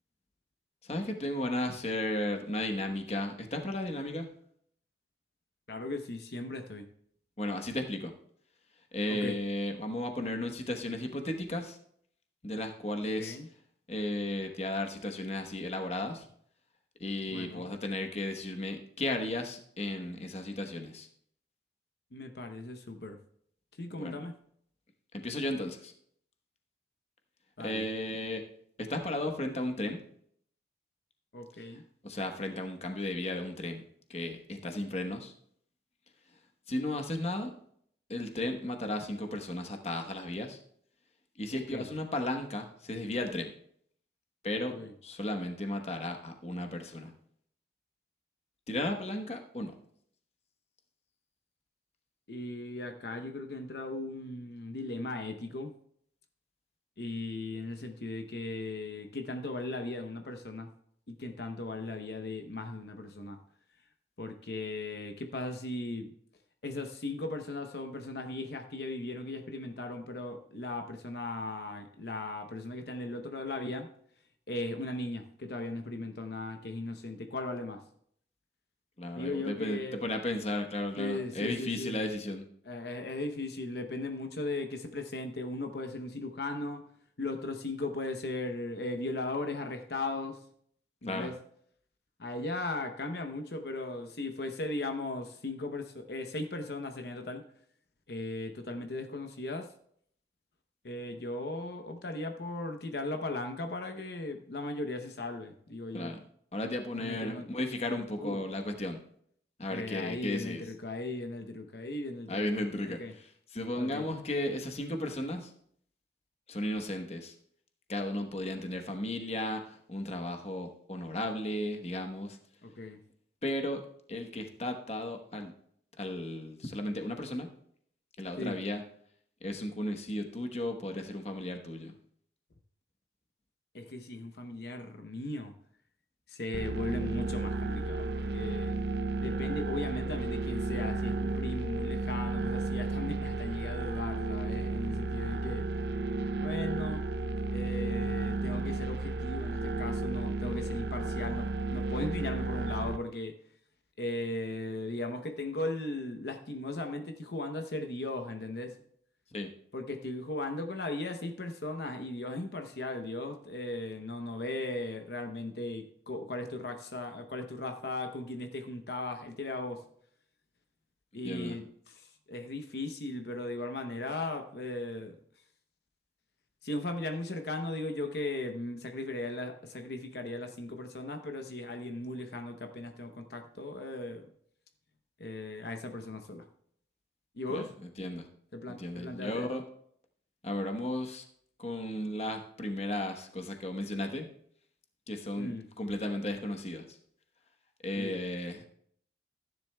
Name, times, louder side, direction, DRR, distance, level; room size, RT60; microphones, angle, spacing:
voice 1, 0.8-4.3 7.4-8.1 8.9-11.8 12.4-13.4 13.9-16.3 17.0-21.1 23.9-24.2 25.1-25.9 27.6-28.4 28.8-30.0 32.0-33.8 34.1-35.3 36.7-37.6 38.1-40.6 41.4-43.5 44.4-47.1 48.7-49.7 79.0-82.5 91.1-91.3 105.9-106.2 106.5-109.0 109.6-110.6 112.3-113.3 113.5-115.5 116.5-117.3 117.9-122.4 123.4-123.8 124.1-125.5 126.0-127.5 128.2-128.8 129.4-131.9 159.3-159.5 171.2-171.6 187.5-187.6 188.0-188.3 188.7-189.6 190.4-191.2 191.6-194.3 195.1-197.0 197.8-198.6, left 1 dB, 35° left, 4 dB, 1.1 m, -35 dB
voice 2, 5.7-6.9 9.1-9.4 13.2-13.5 17.3-17.7 22.1-23.2 23.8-24.4 27.6-27.8 31.3-31.8 41.5-41.9 44.7-44.9 52.3-55.7 57.0-60.7 61.1-63.4 64.2-66.1 66.6-73.9 74.5-77.8 79.1-80.0 81.0-82.1 82.6-86.9 87.2-90.4 91.0-91.4 92.2-97.5 98.1-99.7 100.8-106.1 107.0-107.5 108.2-108.4 109.7-113.1 113.8-114.1 122.6-123.0 128.4-128.6 133.7-135.5 136.3-138.8 139.2-145.7 146.4-147.0 147.5-153.4 154.0-158.8 159.7-169.8 171.1-175.2 176.6-184.3 185.2-186.5 187.3-187.7 188.5-189.6 195.4-195.7 198.0-198.2, left 2 dB, 70° left, 6 dB, 0.8 m, -37 dB
sound 1, 136.5-153.0, right 2 dB, 70° right, 0.5 m, -33 dB
15.5 x 10.5 x 2.3 m, 0.65 s
head